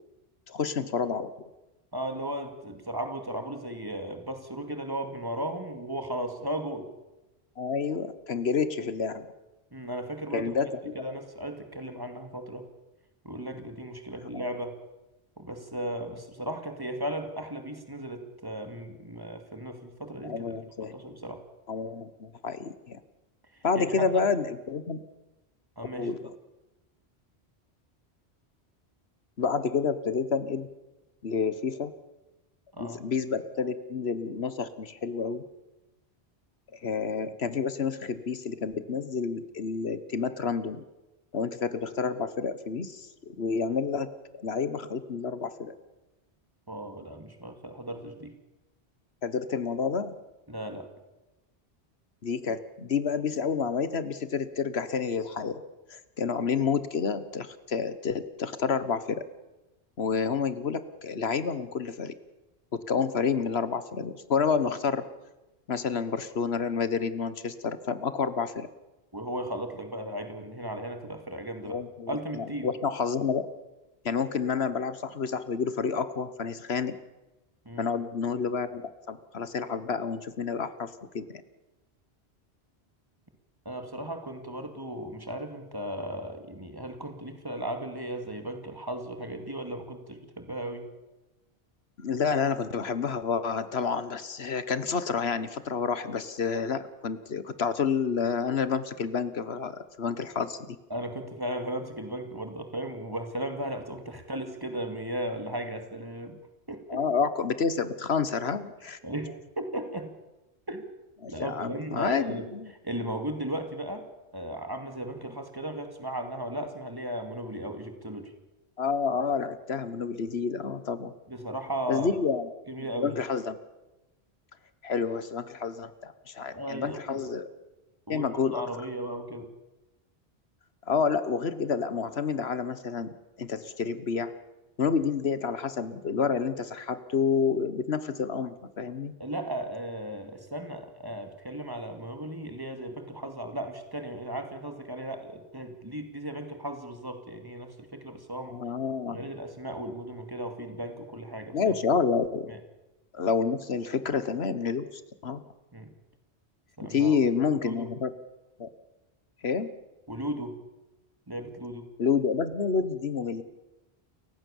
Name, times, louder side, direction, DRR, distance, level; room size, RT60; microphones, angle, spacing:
voice 1, 0.5-1.3 7.6-9.3 10.3-11.1 14.3-14.4 20.2-20.9 21.7-23.0 23.6-25.0 26.0-26.3 29.4-30.7 31.2-31.9 32.8-35.4 36.8-40.8 41.3-45.7 49.2-50.1 52.2-55.6 55.9-59.2 60.0-62.1 62.7-65.0 65.7-68.7 71.7-73.5 74.0-76.9 77.8-78.8 79.1-81.4 92.0-100.8 106.9-109.0 111.2-112.7 118.8-121.1 121.9-122.4 122.9-123.6 124.8-127.5 128.1-128.6 130.9-134.3 134.8-139.1 148.5-149.2 151.5-152.5 153.1-155.4 156.8-158.1 158.6-158.7 159.4-159.7 162.0-163.4, left 5 dB, 70° left, 13 dB, 1.5 m, -29 dB
voice 2, 1.9-6.9 9.7-10.5 10.9-12.7 13.2-14.7 15.4-20.5 20.8-21.4 23.8-24.3 25.8-26.1 32.7-33.0 46.7-48.3 50.5-50.9 69.1-71.8 72.1-72.7 77.7-78.0 83.6-90.9 100.9-106.4 106.7-107.0 109.0-110.1 110.7-110.8 111.3-112.5 112.8-114.1 114.3-118.3 121.3-122.1 122.7-123.2 126.5-127.2 128.1-129.5 139.2-148.6 149.1-151.7 152.5-152.6 155.7-155.9 156.8-157.2 157.5-157.9 160.1-160.5 161.3-161.9, right 1 dB, 20° right, 6 dB, 2.5 m, -36 dB
29.0 x 15.5 x 7.2 m, 1.0 s
omnidirectional pair, 1.1 m